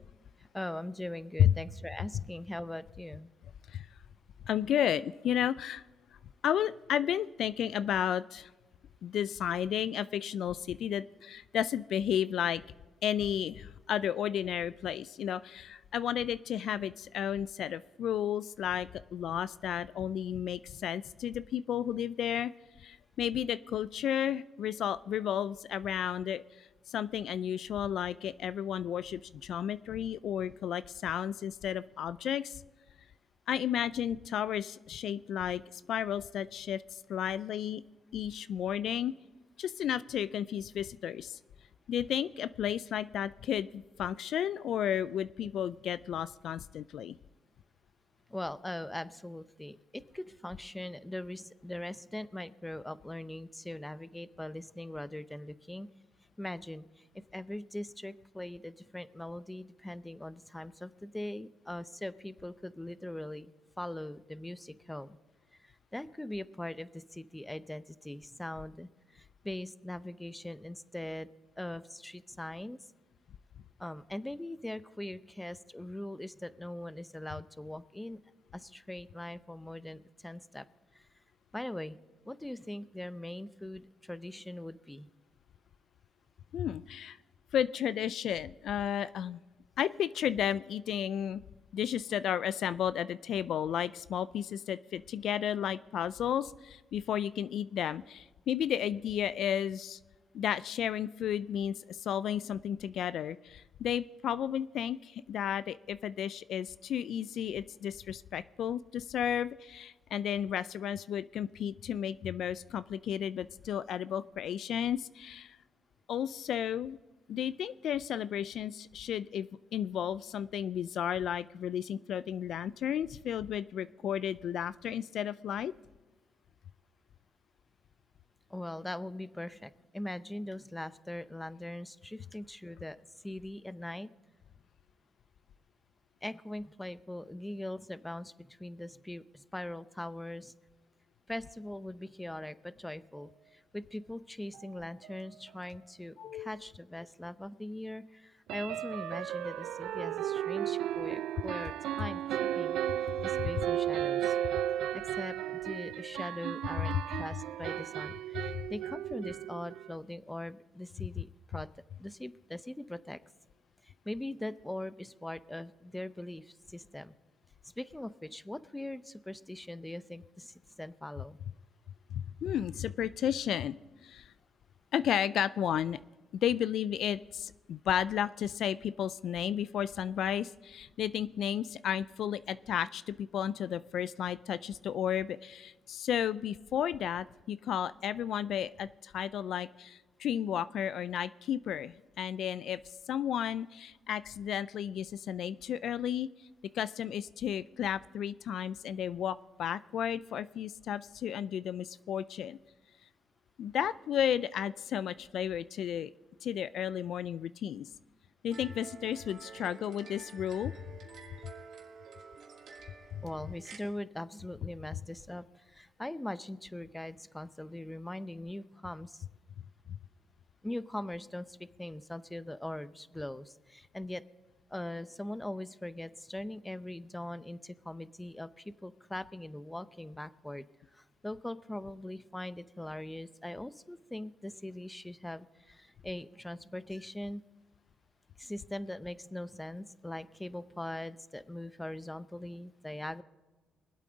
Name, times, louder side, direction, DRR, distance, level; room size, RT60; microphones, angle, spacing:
voice 1, 0.4-3.3 48.3-55.9 56.4-63.5 63.8-65.2 65.6-71.3 71.6-72.9 73.8-78.2 78.5-80.7 80.9-81.1 81.5-82.0 82.2-85.1 128.5-134.1 136.2-140.5 141.3-154.4 154.9-161.7 162.0-163.2 163.8-167.1 167.6-171.4 213.2-219.2 220.6-224.2 224.7-230.7 230.9-237.4 238.4-243.2, left 1 dB, 10° left, 15 dB, 0.6 m, -41 dB
voice 2, 4.4-5.8 6.4-8.5 9.0-12.6 13.0-22.5 22.8-32.6 33.5-37.8 38.1-39.1 39.6-41.4 41.9-47.2 86.5-87.2 87.5-89.4 89.8-91.4 91.7-100.0 100.3-115.6 116.1-117.0 117.3-125.7 146.2-146.6 158.5-158.6 172.1-173.8 174.0-174.3 174.9-176.0 176.4-192.8 193.1-196.3 196.7-202.6 203.6-206.1 206.4-207.9 208.4-210.7 213.1-213.2, left 10 dB, 70° left, 16 dB, 0.3 m, -33 dB
sound 1, 144.5-144.6 145.0-145.2 145.5-145.6 148.5-160.0, right 12 dB, 85° right, 0.3 m, -34 dB
sound 2, 208.5-213.8, right 5 dB, 65° right, 2.4 m, -50 dB
24.0 x 8.3 x 3.9 m, 1.2 s
cardioid pair, 90°, 0 cm